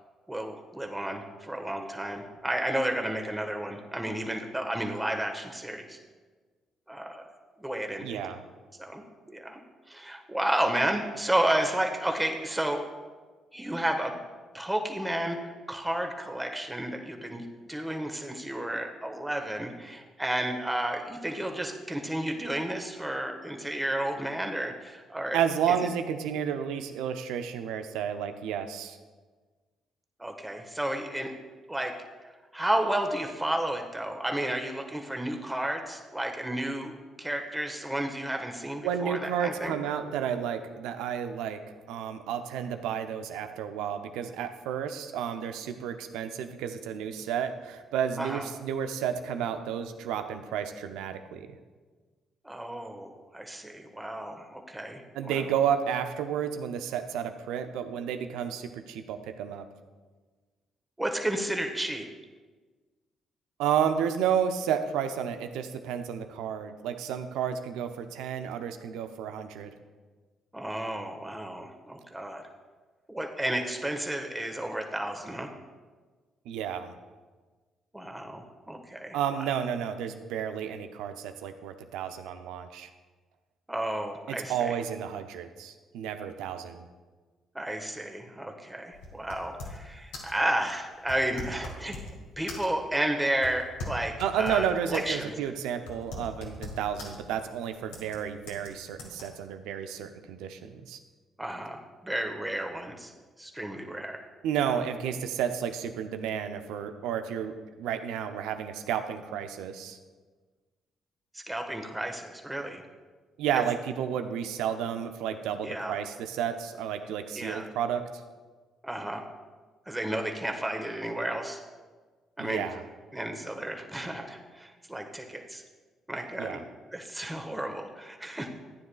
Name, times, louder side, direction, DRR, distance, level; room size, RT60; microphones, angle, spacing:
voice 1, 0.3-6.0 6.9-7.2 7.6-8.2 8.8-9.0 9.3-9.6 9.9-12.8 13.5-14.2 14.5-25.4 25.7-25.9 30.2-31.3 31.7-32.0 32.5-36.9 37.2-39.7 48.2-48.4 52.4-55.4 61.0-62.1 70.5-72.5 73.1-75.5 77.9-79.4 83.7-84.7 87.5-92.0 92.4-95.3 101.4-103.1 103.4-104.3 111.3-112.8 113.5-113.6 115.6-116.0 117.3-117.7 118.8-119.2 119.9-121.6 122.4-122.7 123.1-125.6 126.1-126.6 126.9-128.5, right 1 dB, 10° right, 3 dB, 1.5 m, -32 dB
voice 2, 8.0-8.4 25.3-29.0 38.8-41.6 41.9-51.5 55.1-59.6 63.6-69.7 76.5-76.9 79.1-82.9 84.3-86.9 94.2-101.0 104.4-110.0 113.4-118.1 122.4-122.8 126.4-126.6, right 8 dB, 75° right, 8 dB, 0.6 m, -31 dB
sound 1, 88.9-89.9 90.1-90.4 91.0-92.1 92.5-92.9 93.4-95.2 95.5-95.6 95.9-97.2 97.9-98.2 98.5-98.7 99.0-99.2, left 2 dB, 80° left, 1.9 m, -40 dB
14.5 x 9.5 x 2.4 m, 1.4 s
hypercardioid pair, 50°, 0 cm